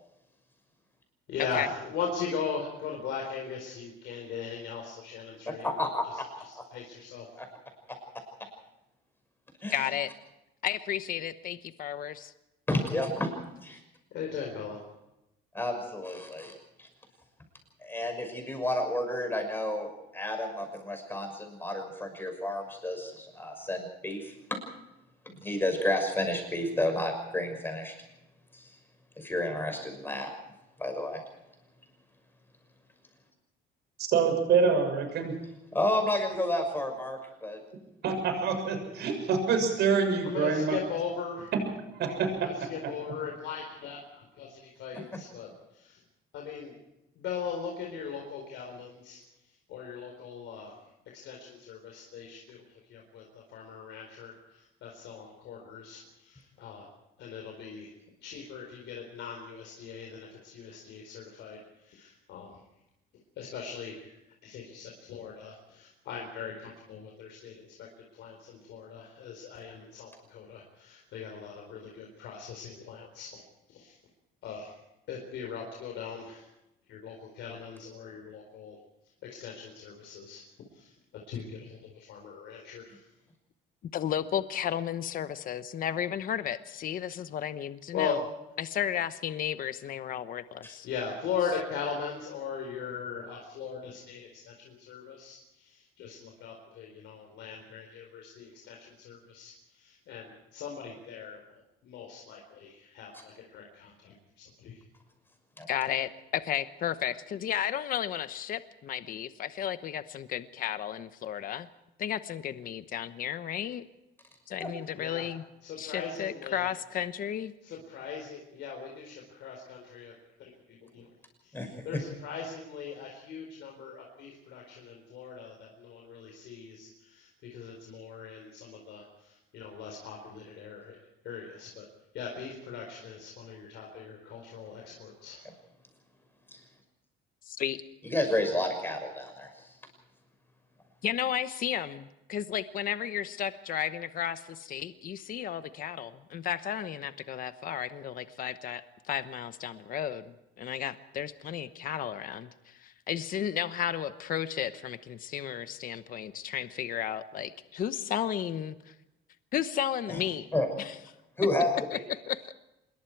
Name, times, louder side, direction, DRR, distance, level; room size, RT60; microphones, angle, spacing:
voice 1, 1.3-5.7 6.1-7.3 14.1-14.8 40.2-41.5 42.4-46.0 46.3-46.7 47.2-49.2 49.7-50.7 51.1-56.9 57.2-57.9 58.2-62.6 63.4-67.9 68.1-73.4 73.7-74.0 74.4-74.8 75.1-76.5 76.9-78.8 79.2-80.4 80.7-80.9 81.3-83.0 87.9-88.2 90.8-101.4 101.8-104.8 115.0-115.3 115.6-116.7 117.6-121.1 121.4-131.0 131.2-131.8 132.1-135.5, left 6 dB, 75° left, 0 dB, 4.4 m, -39 dB
voice 2, 5.6-6.3 6.5-6.6 7.4-7.5 9.6-9.8 12.7-13.3 13.6-13.8 15.5-16.5 16.8-16.9 17.8-24.6 25.3-27.9 28.5-28.7 29.2-30.3 30.8-31.2 35.7-37.6 44.9-45.2 90.6-90.7 105.6-105.7 114.6-114.7 121.5-121.7 138.0-139.7 160.1-160.2 160.5-160.7 161.4-161.7, left 1 dB, 10° left, 4 dB, 6.1 m, -31 dB
voice 3, 9.7-10.1 10.6-12.3 83.9-88.2 88.6-90.9 105.7-111.7 112.0-113.8 114.5-115.4 115.8-117.5 137.5-137.8 141.0-158.9 159.5-160.5 160.8-160.9 161.9-162.5, left 10 dB, 50° left, 12 dB, 1.0 m, -33 dB
voice 4, 34.1-35.3 38.0-40.8 42.0-42.3, right 5 dB, 65° right, 4 dB, 6.7 m, -26 dB
26.0 x 22.5 x 4.7 m, 0.92 s
cardioid pair, 140°, 19 cm